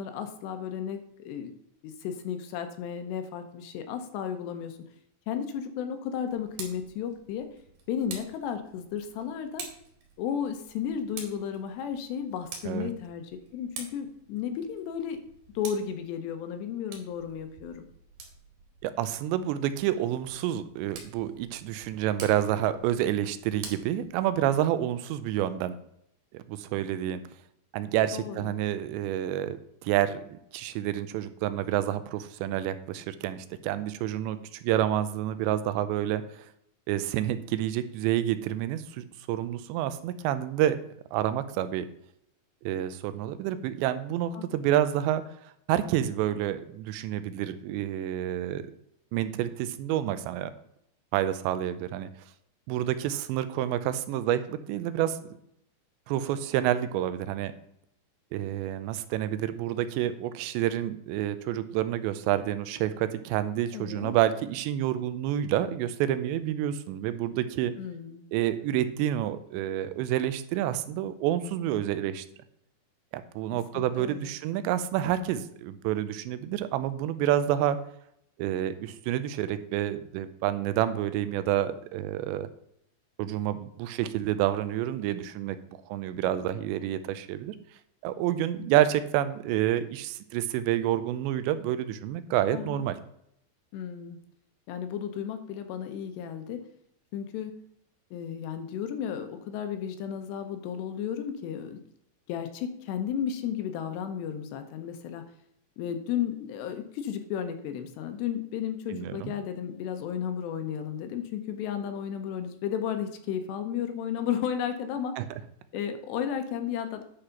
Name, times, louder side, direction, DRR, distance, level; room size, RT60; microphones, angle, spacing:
voice 1, 0.0-1.5 1.8-4.8 5.3-7.5 7.9-9.7 10.2-15.2 15.6-17.9 28.1-28.5 44.3-44.5 63.7-64.1 67.8-68.3 73.5-74.3 92.5-92.9 93.7-94.2 94.7-96.6 97.1-97.5 98.1-101.8 102.3-105.2 105.8-115.2 115.7-117.0, left 8 dB, 80° left, 7 dB, 2.9 m, -33 dB
Tick, 6.3-24.7, right 5 dB, 70° right, 4.0 m, -48 dB
voice 2, 18.8-25.8 26.3-27.2 27.7-36.5 36.9-40.8 41.1-41.9 42.6-45.2 45.7-48.6 49.1-50.5 51.1-52.1 52.7-55.2 56.1-57.5 58.3-67.7 68.3-72.3 73.1-77.8 78.4-82.5 83.2-85.6 85.9-87.6 88.0-93.0 108.9-109.3 115.2-115.3, right 12 dB, 85° right, 12 dB, 2.9 m, -28 dB
10.5 x 4.9 x 5.7 m, 0.74 s
omnidirectional pair, 5.1 m